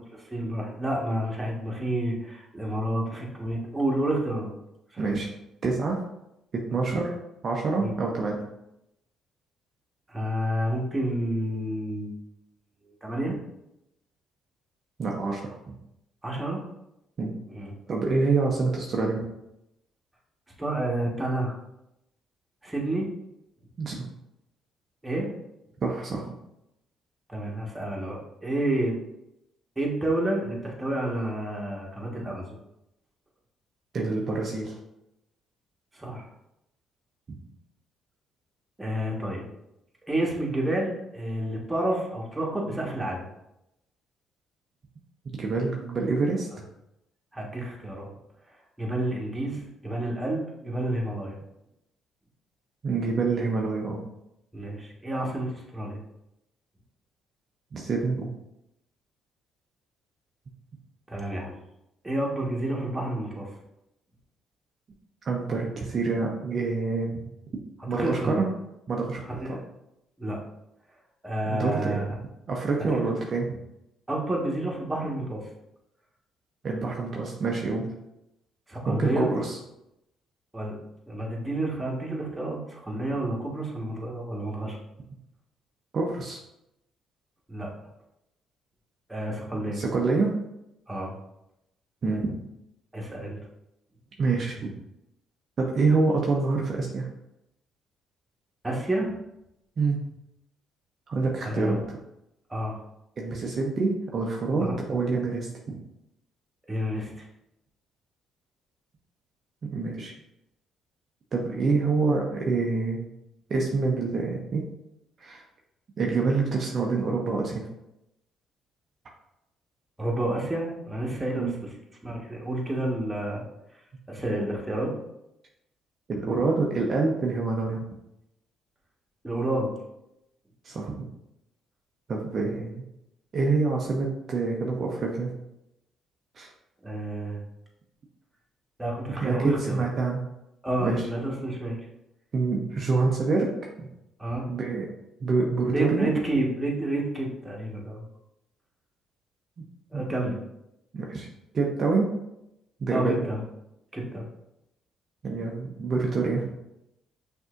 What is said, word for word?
فلسطين براحتها، لا ما مش هيبقى في الامارات وفي الكويت. قول قول اختيارات عشان ماشي، تسعة، اتناشر، عشرة مم. أو تمانية. آه ممكن تمانية. لا، عشرة. عشرة. مم. طب إيه هي عاصمة أستراليا؟ بتاع ده سيدني. صح. ايه. صح صح. تمام هسأل انا بقى. ايه ايه الدولة اللي بتحتوي على غابات الأمازون؟ البرازيل. صح. آه طيب، ايه اسم الجبال اللي بتعرف او تلقب بسقف العالم؟ جبال جبال إيفرست. هديك اختيارات: جبال الانديز، جبال الألب، جبال الهيمالايا. جبال الهيمالايا. اه. ماشي، ايه عاصمة استراليا؟ سيدني. تمام يا حبيبي. ايه اكبر جزيرة في البحر المتوسط؟ أكبر جزيرة إيه؟ هديك اختيارات. مدغشقر. مدغشقر هديك. طبعا. لا. أنت قلت إيه؟ آه... أفريقيا هديك ولا قلت إيه؟ اكبر جزيرة في البحر المتوسط. البحر المتوسط. ماشي، يقول ممكن صقلية قبرص. ولا لما تديني الخ- هديك الاختيارات: صقلية ولا قبرص ولا مدغ- ولا مدغشقر؟ قبرص. لا. آه صقلية. الصقلية. اه. مم. اسأل انت. ماشي. طب إيه هو أطول نهر في آسيا؟ آسيا. مم. هقول لك اختيارات: آه. اه. المسيسيبي أو الفرات اه. أو اليانجستي. يونستي. ماشي. طب إيه هو إيه اسم ال إيه؟ الجبال اللي بتفصل ما بين أوروبا وآسيا؟ أوروبا وآسيا، أنا لسه قايلة بس بس اسمها كده، قول كده ال- أس- الاختيارات. الأورال، القلب، الهيمالايا. الأورال. صح. طب إيه إيه هي عاصمة جنوب أفريقيا؟ آه. لا كنت فاكر، قول أكيد اختيارات. سمعتها. اه سمعت ماشي. بس مش فاكر. م- جوهانسبرج. اه. ب... ب... ريد ريد بريتوريا. كيب ريد ريد كيب تقريبا اه. آه، كمل. ماشي، كيب تاون. اه كيب ديربن. تاون. كيب تاون. يعني بريتوريا.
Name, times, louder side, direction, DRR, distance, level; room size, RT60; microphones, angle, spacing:
voice 1, 0.1-4.5 4.9-5.1 7.8-7.9 10.1-12.1 13.0-13.3 16.2-16.6 17.5-17.7 20.6-21.6 22.6-23.1 25.0-25.3 27.3-29.0 29.8-32.4 35.9-36.3 38.8-39.4 40.1-43.2 47.3-48.1 48.8-51.4 54.5-56.0 61.1-61.5 62.0-63.5 67.8-68.4 69.4-69.6 70.2-70.4 71.2-72.1 72.9-73.1 74.1-75.5 78.7-79.3 80.5-80.8 81.1-84.8 87.5-87.7 89.1-89.8 90.9-91.1 92.9-93.4 98.6-99.1 101.4-101.8 102.5-102.8 104.6-104.8 106.7-107.3 120.0-121.7 122.0-123.4 124.1-124.9 129.2-129.7 136.8-137.4 138.8-139.8 140.6-141.8 144.2-144.4 145.7-148.1 149.9-150.4 152.9-153.4 153.9-154.3, right 1 dB, 15° right, -2 dB, 1.4 m, -29 dB
voice 2, 5.0-5.3 5.6-6.0 6.5-7.2 7.4-8.4 15.0-15.4 17.2-17.3 17.9-19.2 23.8-24.1 25.8-26.3 33.9-34.8 37.3-37.4 45.4-46.5 52.8-54.0 57.7-58.3 65.2-67.2 67.9-68.5 68.9-69.6 71.5-72.0 72.5-73.6 76.6-77.9 78.9-79.6 85.9-86.4 89.7-90.4 92.0-92.3 94.2-94.7 95.6-97.1 99.8-100.0 101.1-102.0 103.2-105.8 109.6-110.1 111.3-113.1 113.5-114.6 115.2-115.4 116.0-117.7 121.4-121.6 126.1-127.8 130.6-131.1 132.1-132.8 133.3-135.3 136.4-136.5 139.2-140.2 140.8-141.0 142.3-143.5 143.8-143.9 144.5-144.9 145.2-146.1 149.6-149.7 149.9-150.0 150.9-151.3 151.5-152.2 152.8-153.2 155.2-156.5, right 3 dB, 50° right, -1 dB, 0.6 m, -26 dB
6.0 x 2.7 x 2.5 m, 0.85 s
supercardioid pair, 60°, 0 cm